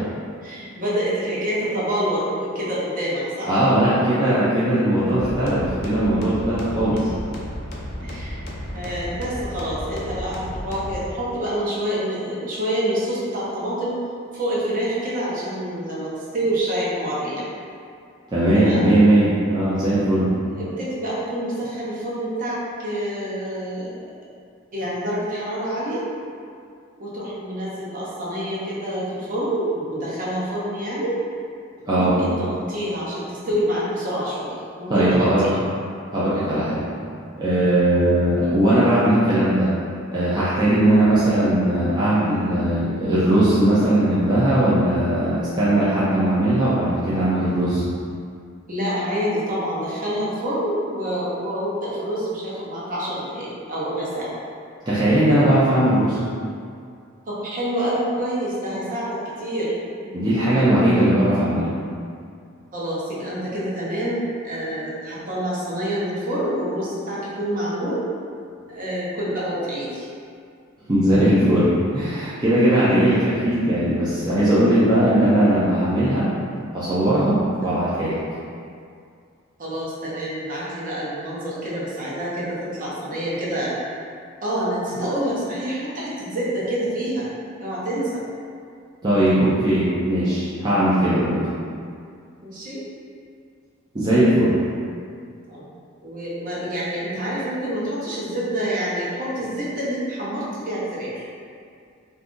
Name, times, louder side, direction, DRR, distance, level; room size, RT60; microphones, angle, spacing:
voice 1, 0.4-3.6 6.9-7.0 8.0-8.4 8.7-14.0 14.3-17.5 18.5-18.9 20.5-23.9 24.7-26.1 27.0-31.2 31.9-35.5 40.7-40.9 48.7-54.3 57.3-59.7 60.4-60.5 62.7-68.0 68.7-70.1 77.6-77.7 79.6-83.7 84.4-87.3 87.6-88.2 92.4-92.8 95.5-95.7 96.0-101.3, equal, 40° right, -7 dB, 0.8 m, -27 dB
voice 2, 3.5-7.0 18.3-20.3 31.9-32.2 34.9-35.5 36.1-36.8 37.3-39.7 40.1-47.8 54.9-56.2 60.1-61.7 70.9-76.3 76.7-78.1 89.0-91.4 93.9-94.5, right 1 dB, 20° right, -11 dB, 0.5 m, -19 dB
sound 1, 5.1-11.1, equal, 50° left, 0.5 m, -33 dB
2.6 x 2.5 x 3.7 m, 2.3 s
head